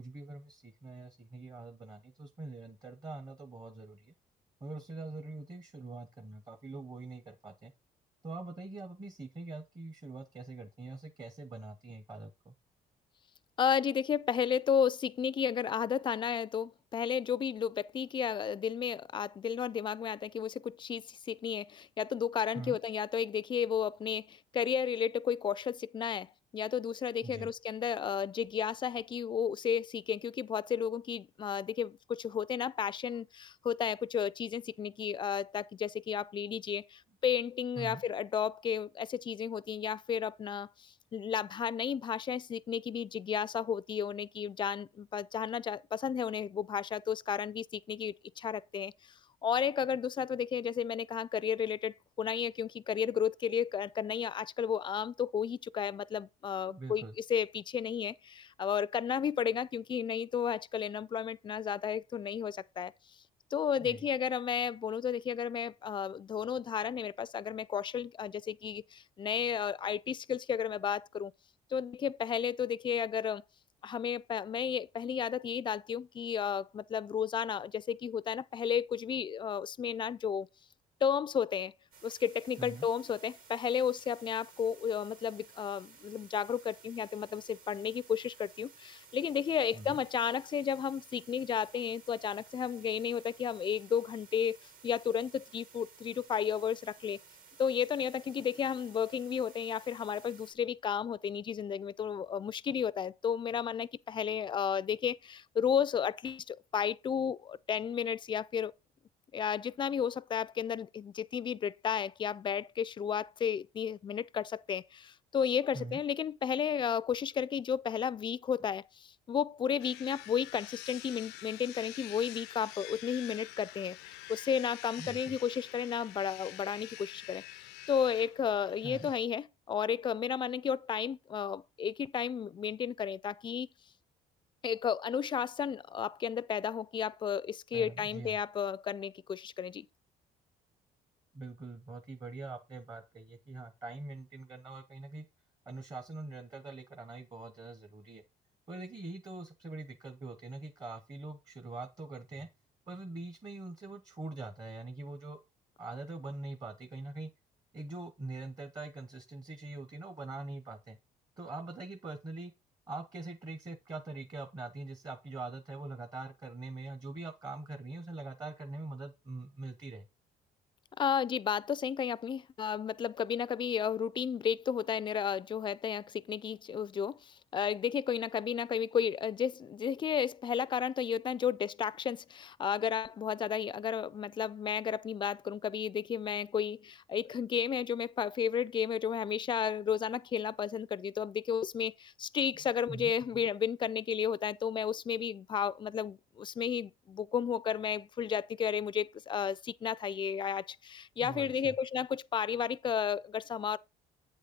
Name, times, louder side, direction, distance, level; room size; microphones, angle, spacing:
voice 1, 0.0-4.1 4.6-7.7 8.2-12.5 22.5-22.8 27.2-27.5 37.8-38.0 56.7-57.1 63.8-64.0 82.6-82.9 89.7-90.0 115.7-116.0 125.0-125.3 128.8-129.1 137.7-138.4 141.3-145.3 145.7-148.2 148.7-152.5 152.9-155.4 155.8-157.3 157.7-161.0 161.4-162.5 162.9-170.1 192.9-193.1 201.2-201.7, right 2 dB, 25° right, 0.8 m, -43 dB
voice 2, 13.6-48.9 49.4-62.9 63.5-71.3 71.7-73.4 73.8-80.5 81.0-81.7 82.0-94.6 94.8-97.2 97.6-108.7 109.3-133.7 134.6-139.9 171.0-203.8, left 8 dB, 30° left, 0.3 m, -33 dB
sound 1, 81.9-100.5, right 6 dB, 55° right, 1.6 m, -57 dB
sound 2, 119.8-129.1, left 17 dB, 90° left, 0.5 m, -48 dB
8.2 x 4.1 x 5.1 m
cardioid pair, 110°, 17 cm